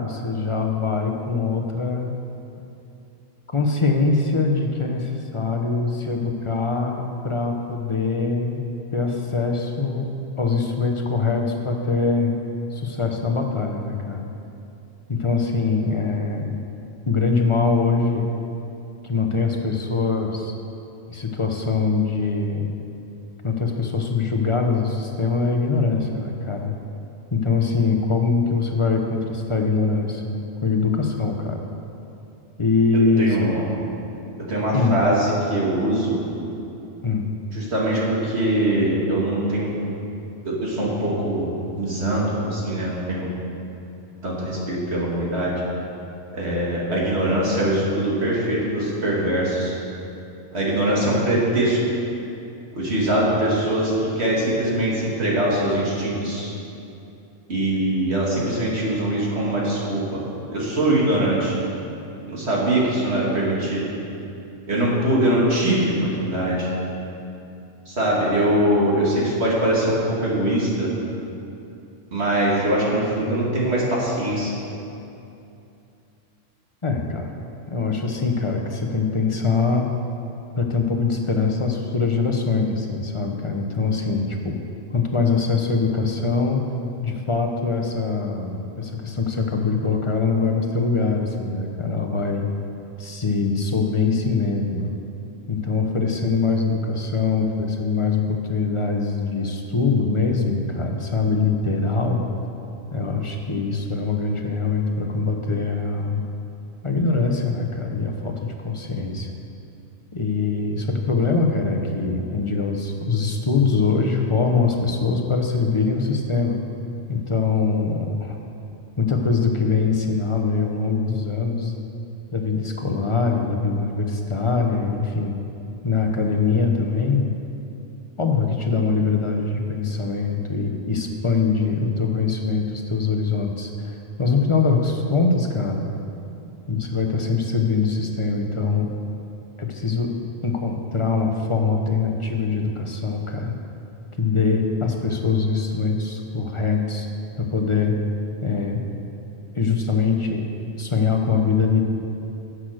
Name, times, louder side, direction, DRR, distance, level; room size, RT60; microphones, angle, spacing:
voice 1, 0.0-2.1 3.5-8.6 8.9-10.1 10.4-12.4 12.7-14.3 15.1-16.5 17.1-18.3 19.0-20.5 21.1-22.7 23.4-26.8 27.3-30.4 30.6-31.6 32.6-33.4 34.7-35.0 37.0-37.3 76.8-77.4 77.7-79.9 80.6-84.6 84.9-86.6 87.0-92.5 93.0-94.9 95.5-102.2 102.9-106.2 106.8-109.3 110.1-116.6 117.1-118.4 119.0-121.8 122.3-125.4 125.8-127.3 128.2-135.9 136.7-138.9 139.6-140.1 140.4-143.5 144.2-147.1 147.3-148.0 148.4-148.8 149.5-150.4 150.8-151.8, left 4 dB, 25° left, 2 dB, 0.9 m, -23 dB
voice 2, 33.2-33.7 34.5-36.2 37.5-39.7 40.4-41.5 41.7-43.3 44.2-45.6 46.3-49.8 50.5-51.8 52.7-56.5 57.5-60.2 60.5-61.6 62.3-63.9 64.7-66.7 67.9-70.9 72.1-74.5, right 1 dB, 55° right, -5 dB, 2.3 m, -22 dB
10.5 x 7.9 x 6.4 m, 2.8 s
omnidirectional pair, 1.3 m